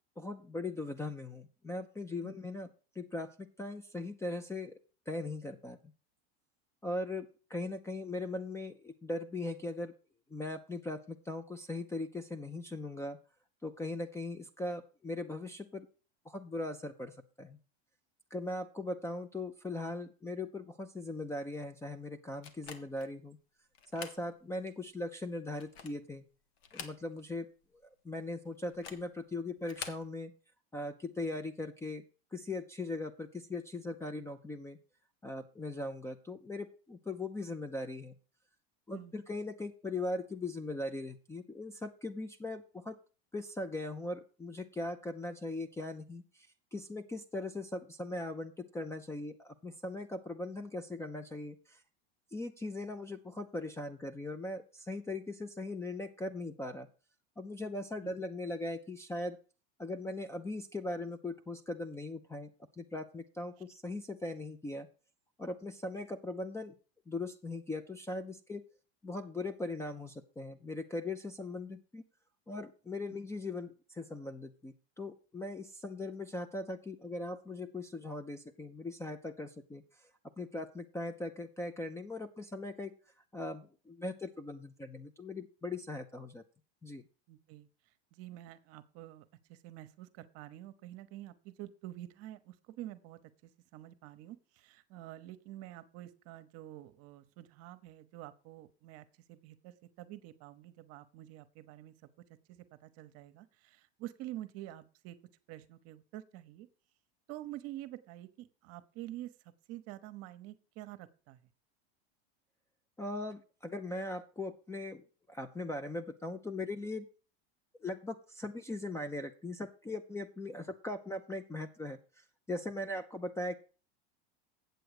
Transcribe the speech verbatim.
बहुत बड़ी दुविधा में हूँ। मैं अपने जीवन में ना अपनी प्राथमिकताएँ सही तरह से तय नहीं कर पा रहा और कहीं न कहीं मेरे मन में एक डर भी है कि अगर मैं अपनी प्राथमिकताओं को सही तरीके से नहीं चुनूँगा, तो कहीं न कहीं इसका मेरे भविष्य पर बहुत बुरा असर पड़ सकता है। अगर मैं आपको बताऊँ तो फ़िलहाल मेरे ऊपर बहुत सी ज़िम्मेदारियाँ हैं, चाहे मेरे काम की ज़िम्मेदारी हो, साथ-साथ मैंने कुछ लक्ष्य निर्धारित किए थे। मतलब मुझे मैंने सोचा था कि मैं प्रतियोगी परीक्षाओं में अ, की तैयारी करके किसी अच्छी जगह पर, किसी अच्छी सरकारी नौकरी में अ, मैं जाऊँगा, तो मेरे ऊपर वो भी ज़िम्मेदारी है। और फिर कहीं न कहीं परिवार की भी ज़िम्मेदारी रहती है। तो इन सब के बीच मैं बहुत पिस-सा गया हूँ और मुझे क्या करना चाहिए, क्या नहीं, किसमें किस तरह से सब समय आवंटित करना चाहिए, अपने समय का प्रबंधन कैसे करना चाहिए, ये चीज़ें ना मुझे बहुत परेशान कर रही हैं और मैं सही तरीके से सही निर्णय कर नहीं पा रहा। अब मुझे अब ऐसा डर लगने लगा है कि शायद अगर मैंने अभी इसके बारे में कोई ठोस कदम नहीं उठाए, अपनी प्राथमिकताओं को सही से तय नहीं किया और अपने समय का प्रबंधन दुरुस्त नहीं किया, तो शायद इसके बहुत बुरे परिणाम हो सकते हैं, मेरे करियर से संबंधित भी और मेरे निजी जीवन से संबंधित भी। तो मैं इस संदर्भ में चाहता था कि अगर आप मुझे कोई सुझाव दे सकें, मेरी सहायता कर सकें, अपनी प्राथमिकताएँ तय क तय करने में और अपने समय का एक अ, बेहतर प्रबंधन करने में, तो मेरी बड़ी सहायता हो जाती। जी। जी। जी, मैं आपको अच्छे से महसूस कर पा रही हूँ, कहीं न कहीं आपकी जो दुविधा है, उसको भी मैं बहुत अच्छे से समझ पा रही हूँ। अ, लेकिन मैं आपको इसका जो अ, सुझाव है, जो आपको मैं अच्छे से बेहतर से तभी दे पाऊँगी, जब आप मुझे आपके बारे में सब कुछ अच्छे से पता चल जाएगा। उसके लिए मुझे आपसे कुछ प्रश्नों के उत्तर चाहिए। तो मुझे ये बताइए कि आपके लिए सबसे ज़्यादा मायने क्या रखता है? अ, अगर मैं आपको अपने अपने बारे में बताऊँ तो मेरे लिए लगभग सभी चीज़ें मायने रखती हैं, सबकी अपनी-अपनी सबका अपना-अपना एक महत्व है। जैसे मैंने आपको बताया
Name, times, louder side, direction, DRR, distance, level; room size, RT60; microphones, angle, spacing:
voice 1, 0.2-2.7 3.0-4.8 5.1-5.8 6.8-9.9 10.3-13.2 13.6-15.9 16.3-17.6 18.3-23.4 23.9-26.2 26.7-27.5 28.0-30.3 30.7-32.0 32.3-34.8 35.2-38.1 38.9-43.0 43.3-46.2 46.7-51.8 52.3-56.9 57.4-59.4 59.8-62.5 62.8-64.9 65.4-66.7 67.1-68.6 69.0-72.0 72.5-79.8 80.4-82.9 83.3-86.4 86.8-87.0 113.0-115.0 115.3-117.1 117.8-122.0 122.5-123.6, left 2 dB, 10° left, 9 dB, 0.4 m, -39 dB
sound 1, 22.4-23.1 23.7-24.2 24.7-24.8 25.4-26.1 26.6-27.4 27.6-27.7 28.7-29.1 29.6-30.1, left 7 dB, 80° left, 1.3 m, -46 dB
voice 2, 87.3-87.7 88.1-101.9 102.5-105.2 105.5-106.7 107.3-111.4, right 14 dB, 50° right, 12 dB, 0.9 m, -48 dB
7.9 x 7.8 x 4.9 m, 0.36 s
supercardioid pair, 135°, 31 cm